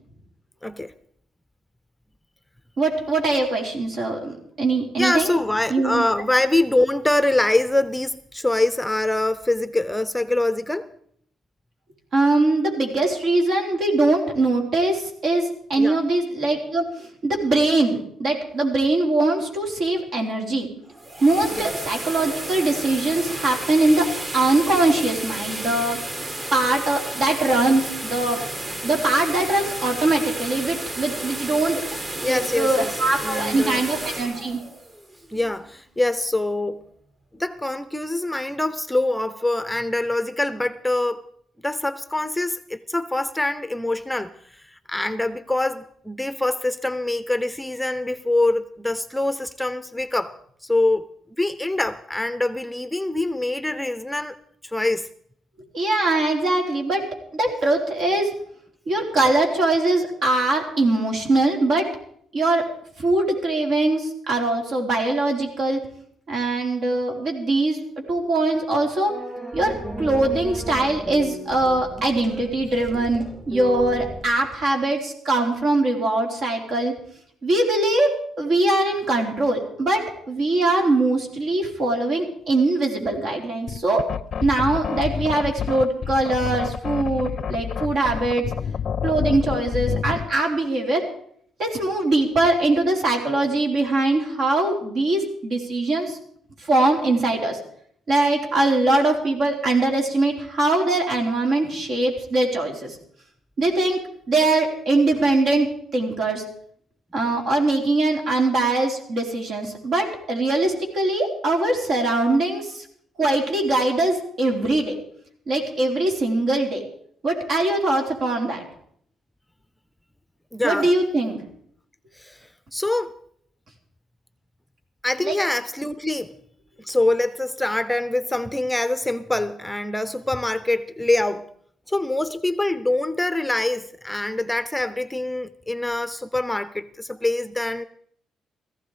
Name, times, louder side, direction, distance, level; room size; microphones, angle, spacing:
voice 1, 0.6-0.9 5.0-10.9 15.8-16.0 21.6-21.7 32.2-33.8 35.3-36.8 37.4-41.2 41.6-50.3 50.6-51.1 51.4-54.4 54.6-55.1 120.5-120.9 122.2-122.4 122.7-123.1 125.0-126.3 126.8-131.5 131.9-137.8, left 2 dB, 5° left, 0.7 m, -24 dB
voice 2, 2.8-5.3 5.7-6.0 12.1-20.7 21.2-26.0 26.5-28.4 28.8-31.8 32.1-34.6 55.7-58.3 58.9-61.9 62.3-62.7 63.0-65.8 66.3-67.8 68.1-69.1 69.5-76.9 77.4-78.1 78.4-84.1 84.4-88.5 89.0-91.0 91.6-96.2 96.6-97.6 98.1-103.0 103.6-104.0 104.3-105.7 105.9-106.4 107.1-112.9 113.2-115.0 115.5-116.8 117.2-118.6 120.6-121.4 125.2-125.4, right 2 dB, 60° right, 4.2 m, -22 dB
sound 1, 20.8-35.8, right 1 dB, 30° right, 2.2 m, -32 dB
sound 2, 69.1-74.2, right 1 dB, 15° right, 6.3 m, -34 dB
sound 3, 83.7-90.3, left 7 dB, 55° left, 0.5 m, -28 dB
17.5 x 14.5 x 5.0 m
cardioid pair, 90°, 0 cm